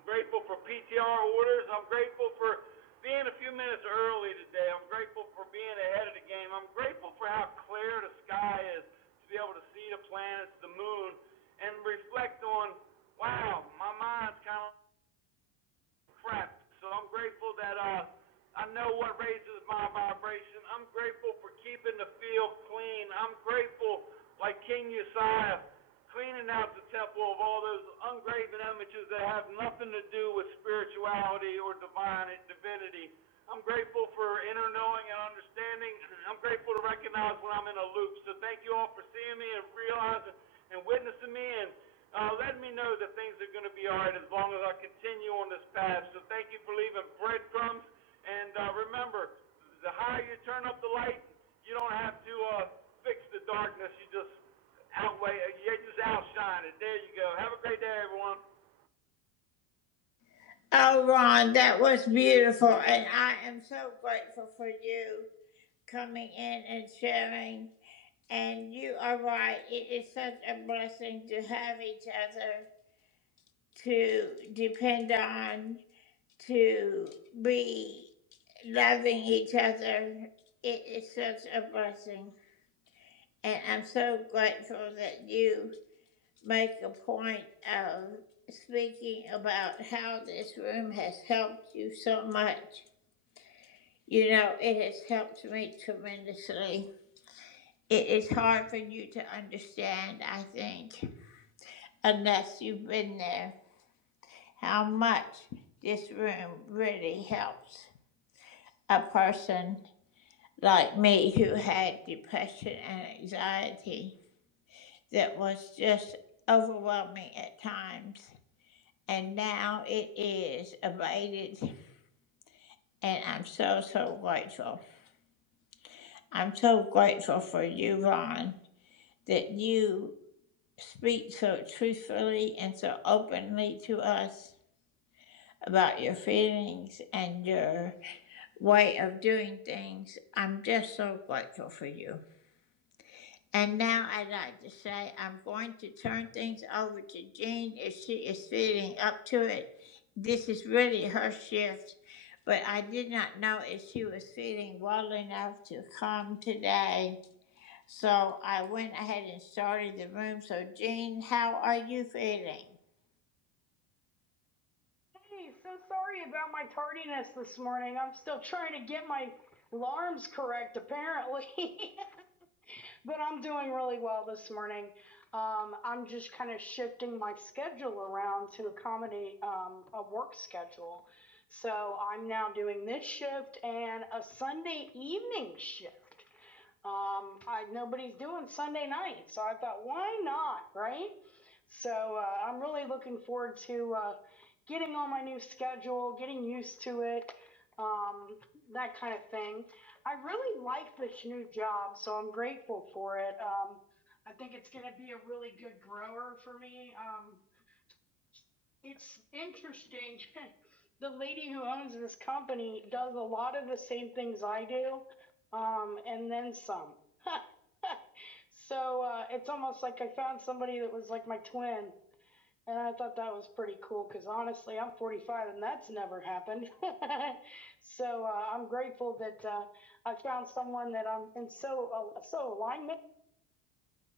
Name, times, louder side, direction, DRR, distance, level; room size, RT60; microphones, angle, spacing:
voice 1, 0.0-8.8 9.3-11.2 11.6-12.8 13.2-14.7 16.2-16.5 16.8-18.1 18.5-25.8 26.1-33.1 33.5-40.3 40.7-47.9 48.2-49.3 49.6-51.2 51.6-52.7 53.0-54.4 54.9-58.4, right 15 dB, 65° right, 16 dB, 0.5 m, -35 dB
voice 2, 60.7-65.2 65.9-68.0 68.3-72.6 73.8-75.8 76.4-78.1 78.6-80.3 80.6-82.3 83.4-85.7 86.4-88.2 88.5-92.8 94.1-96.9 97.3-97.6 97.9-101.1 101.6-103.5 104.3-105.5 105.8-107.9 108.4-108.6 108.9-109.8 110.6-114.1 114.7-116.2 116.5-118.3 119.1-121.7 123.0-124.8 125.8-128.5 129.3-130.1 130.8-134.5 135.3-142.2 143.1-151.8 152.1-157.2 157.6-162.6, left 9 dB, 50° left, 12 dB, 0.7 m, -31 dB
voice 3, 165.2-169.3 169.7-172.2 172.7-186.0 186.3-203.8 204.3-207.4 208.8-210.5 211.0-215.0 215.5-216.9 217.2-217.5 217.8-221.9 222.3-233.0, equal, 5° left, 8 dB, 0.6 m, -39 dB
8.2 x 4.1 x 3.9 m, 0.73 s
supercardioid pair, 100°, 42 cm